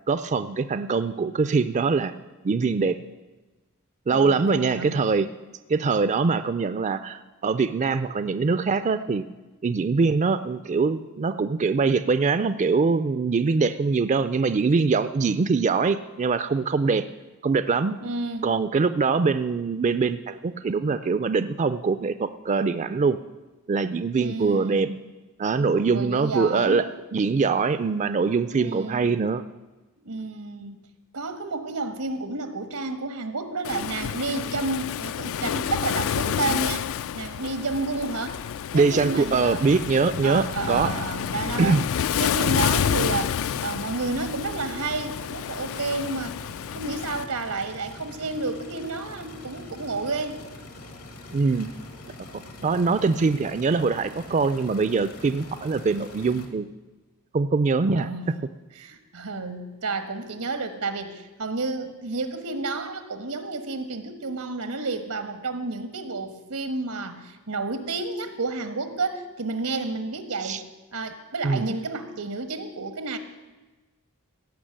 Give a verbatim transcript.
góp phần cái thành công của cái phim đó là diễn viên đẹp. Lâu lắm rồi nha, cái thời cái thời đó mà công nhận là ở Việt Nam hoặc là những cái nước khác á, thì cái diễn viên nó kiểu nó cũng kiểu bay giật bay nhoáng lắm, kiểu diễn viên đẹp không nhiều đâu, nhưng mà diễn viên giỏi, diễn thì giỏi nhưng mà không không đẹp, không đẹp lắm. Ừ. Còn cái lúc đó bên bên bên Hàn Quốc thì đúng là kiểu mà đỉnh thông của nghệ thuật uh, điện ảnh luôn, là diễn viên ừ. vừa đẹp, à, nội dung ừ, nó vừa uh, diễn giỏi mà nội dung phim còn hay nữa. Ừ. Có cái một cái dòng phim cũng là của Trang của Hàn Quốc, đó là Nạc Đi Trong Nạc rất là đọc cái tên nha, Nạc Đi Trong Gung hả? Đi Sang Cung, ờ biết nhớ nhớ ờ, ờ, có. Ờ, đó, đó. Phim đó thì uh, mọi người nói cũng rất là hay, ok, nhưng mà không nghĩ sao Trà lại lại không xem được cái phim đó, cũng cũng ngộ ghê. Ừ. Nói nói tên phim thì Hải nhớ là hồi Hải có coi, nhưng mà bây giờ phim hỏi là về nội dung thì không không nhớ nha. Ừ, Trà cũng chỉ nhớ được tại vì hầu như như cái phim đó nó cũng giống như phim Truyền Thuyết Chu Mông, là nó liệt vào một trong những cái bộ phim mà nổi tiếng nhất của Hàn Quốc á, thì mình nghe là mình biết vậy. À, với lại ừ. nhìn cái mặt chị nữ chính của cái Nạc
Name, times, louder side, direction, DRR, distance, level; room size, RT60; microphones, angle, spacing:
voice 1, 0.1-2.1 2.4-3.0 4.1-5.3 5.7-9.2 9.6-17.1 17.4-18.0 18.4-23.2 23.7-24.9 25.4-29.4 38.7-40.9 41.6-41.8 51.3-51.7 52.6-56.7 57.3-58.1 70.4-70.6 71.4-71.8, right 4 dB, 35° right, 12 dB, 0.4 m, -23 dB
voice 2, 4.1-5.0 18.0-18.5 24.2-25.0 25.9-26.8 28.5-29.1 30.0-30.8 31.1-38.4 38.7-39.6 40.2-41.8 42.2-46.4 46.7-50.4 57.9-58.2 58.8-70.6 70.9-73.2, right 3 dB, 90° right, 9 dB, 1.4 m, -31 dB
Waves surf, 33.6-47.2, left 8 dB, 65° left, 0.4 m, -29 dB
sound 1, 40.3-56.5, left 2 dB, 80° left, 2.0 m, -43 dB
16.5 x 6.0 x 8.8 m, 1.2 s
head